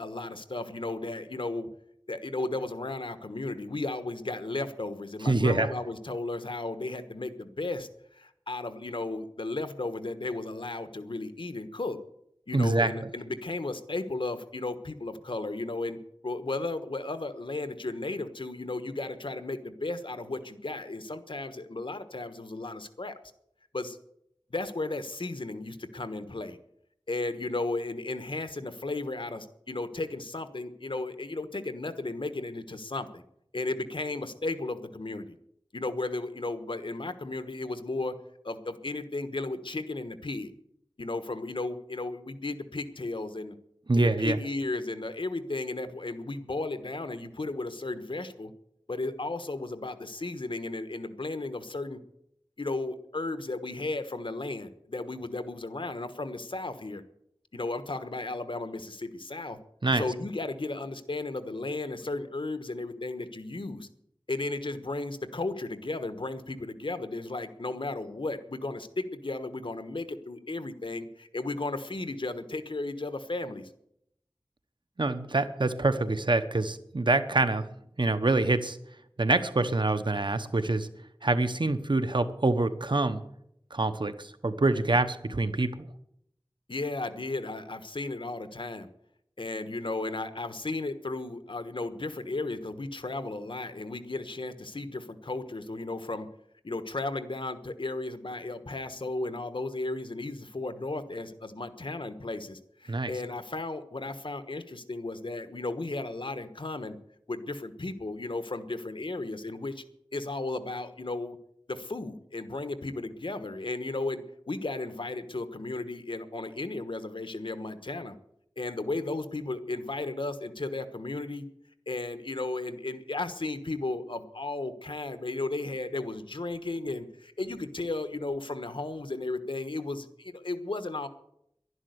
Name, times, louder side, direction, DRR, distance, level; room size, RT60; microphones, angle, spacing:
voice 1, 0.0-1.7 2.1-12.0 12.5-16.0 16.2-23.1 23.7-24.0 24.5-26.6 27.1-33.2 33.5-35.4 35.7-38.2 38.4-40.5 41.0-43.5 44.0-48.5 48.9-52.0 52.6-57.0 57.5-59.6 59.9-63.9 64.3-73.7 86.7-88.9 89.4-96.3 96.6-107.0 107.3-109.8 110.1-111.4 111.7-118.1 118.6-121.4 121.9-131.1, left 2 dB, 75° left, 10 dB, 1.2 m, -34 dB
voice 2, 5.2-5.7 12.5-13.1 43.9-44.4 59.8-60.1 75.0-77.7 78.0-78.8 79.2-80.9 81.2-83.2 83.7-85.9 102.9-103.1, right 2 dB, 65° right, 10 dB, 1.1 m, -26 dB
11.5 x 11.0 x 8.0 m, 0.75 s
wide cardioid pair, 45°, 9 cm